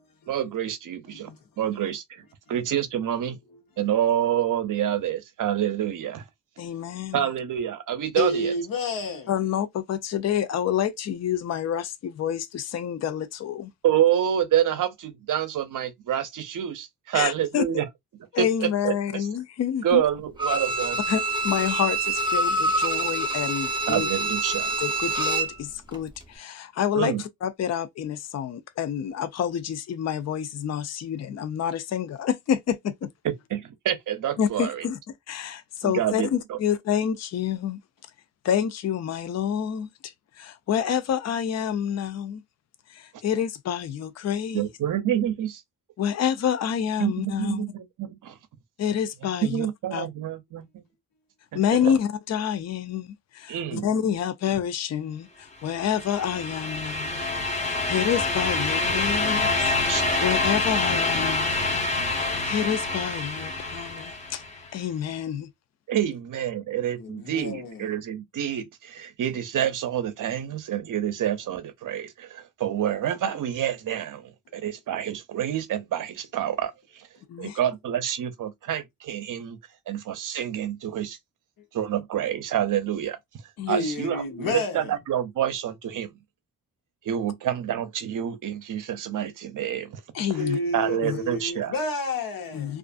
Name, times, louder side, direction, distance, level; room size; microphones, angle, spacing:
voice 1, 0.3-1.3 1.6-2.2 2.5-3.4 3.8-6.2 7.1-8.5 13.8-17.9 18.4-18.5 18.8-19.3 19.8-21.0 23.9-24.7 26.9-27.2 33.2-34.9 35.8-36.6 44.5-45.6 47.0-48.4 49.4-50.8 51.5-51.9 53.5-53.9 59.9-60.2 65.9-77.1 77.4-79.6 79.9-81.2 81.7-83.2 83.7-86.1 87.0-90.0 90.7-91.8, right 10 dB, 65° right, 0.6 m, -27 dB
voice 2, 6.6-7.3 9.3-13.7 17.1-17.6 18.3-20.0 21.1-24.1 24.8-33.1 34.4-35.0 35.3-37.8 38.4-42.4 42.9-44.7 46.0-47.6 48.8-49.7 49.9-50.1 51.5-57.2 57.6-61.8 62.1-65.5 77.3-77.6 83.6-83.9 90.1-90.6 91.0-91.2 92.5-92.8, left 9 dB, 50° left, 0.4 m, -28 dB
voice 3, 8.2-9.3 67.0-67.9 83.7-84.9 90.4-92.8, left 3 dB, 75° left, 0.9 m, -30 dB
Bowed string instrument, 20.4-25.6 25.9-26.0, right 2 dB, 15° right, 0.5 m, -26 dB
sound 1, 55.7-64.6, left 2 dB, 20° left, 0.7 m, -26 dB
2.4 x 2.4 x 2.4 m
wide cardioid pair, 110°, 35 cm